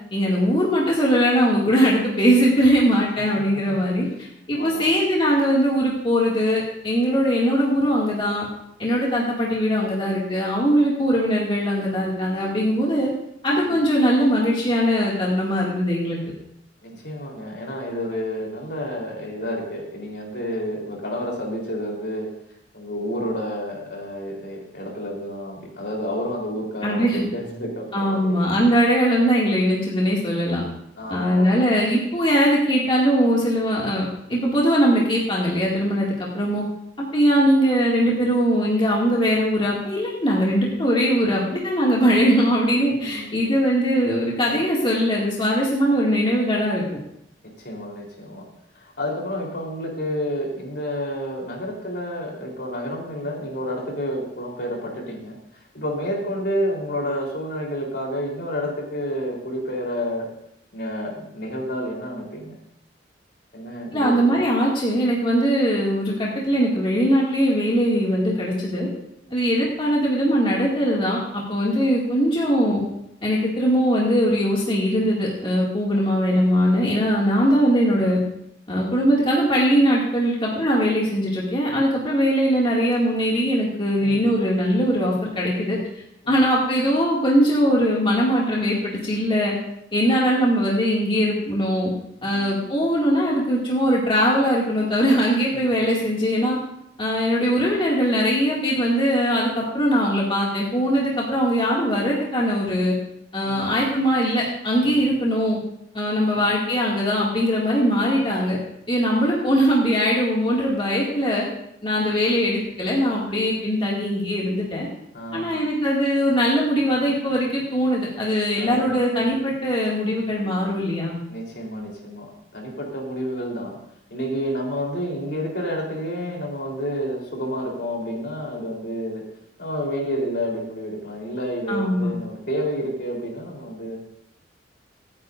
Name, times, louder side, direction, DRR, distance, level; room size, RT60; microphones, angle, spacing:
voice 1, 0.1-8.5 8.8-13.1 13.4-16.2 26.8-27.2 27.9-30.6 31.1-36.6 37.0-46.8 63.9-68.9 69.3-72.8 73.2-78.2 78.7-85.8 86.3-89.6 89.9-91.9 92.2-96.6 97.0-102.9 103.3-105.6 105.9-108.6 108.9-111.5 111.8-114.9 115.3-121.2 131.7-132.2, equal, 30° left, -5 dB, 2.3 m, -21 dB
voice 2, 3.2-3.8 4.5-4.9 13.6-13.8 16.8-22.3 22.7-28.4 31.0-31.5 42.9-43.4 47.6-48.4 48.7-55.4 55.7-60.3 60.7-62.6 63.5-64.4 69.3-69.5 84.0-84.4 86.2-86.4 92.3-92.7 95.5-95.9 103.4-103.7 104.8-105.1 106.3-106.6 108.9-109.3 111.9-112.2 115.1-115.6 118.6-119.0 121.3-123.8 124.1-129.2 129.6-134.0, equal, 65° left, -2 dB, 3.8 m, -30 dB
25.5 x 9.7 x 2.6 m, 0.76 s
head